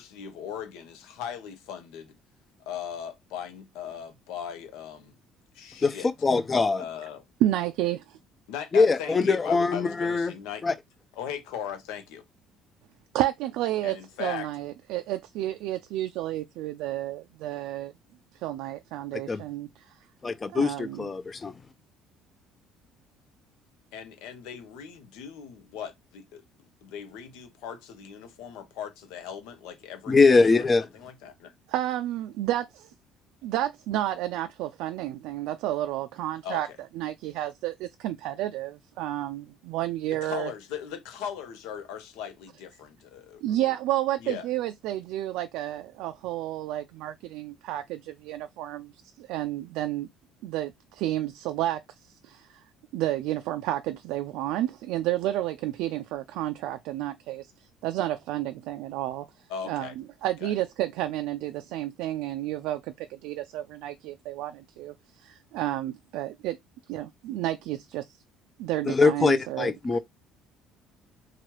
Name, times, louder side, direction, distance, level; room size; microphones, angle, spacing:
voice 1, 0.0-2.1 2.7-5.2 5.5-6.1 6.8-7.2 8.5-10.6 11.2-12.2 13.8-14.5 23.9-26.4 26.8-30.7 30.9-31.5 36.4-36.8 40.2-43.7 44.2-44.5 59.5-59.9 60.4-60.5, left 8 dB, 85° left, 0.7 m, -39 dB
voice 2, 6.2-6.8 8.7-10.3 10.6-10.7 19.3-19.4 20.2-21.5 30.1-30.9 68.9-70.0, left 4 dB, 25° left, 0.4 m, -22 dB
voice 3, 7.4-8.2 13.1-17.9 18.3-20.0 20.5-21.1 31.7-32.9 33.4-36.7 36.9-40.5 43.4-50.1 50.4-52.6 52.9-66.6 66.9-68.2 68.6-70.0, right 14 dB, 80° right, 0.3 m, -31 dB
3.0 x 2.3 x 3.0 m
cardioid pair, 105°, 0 cm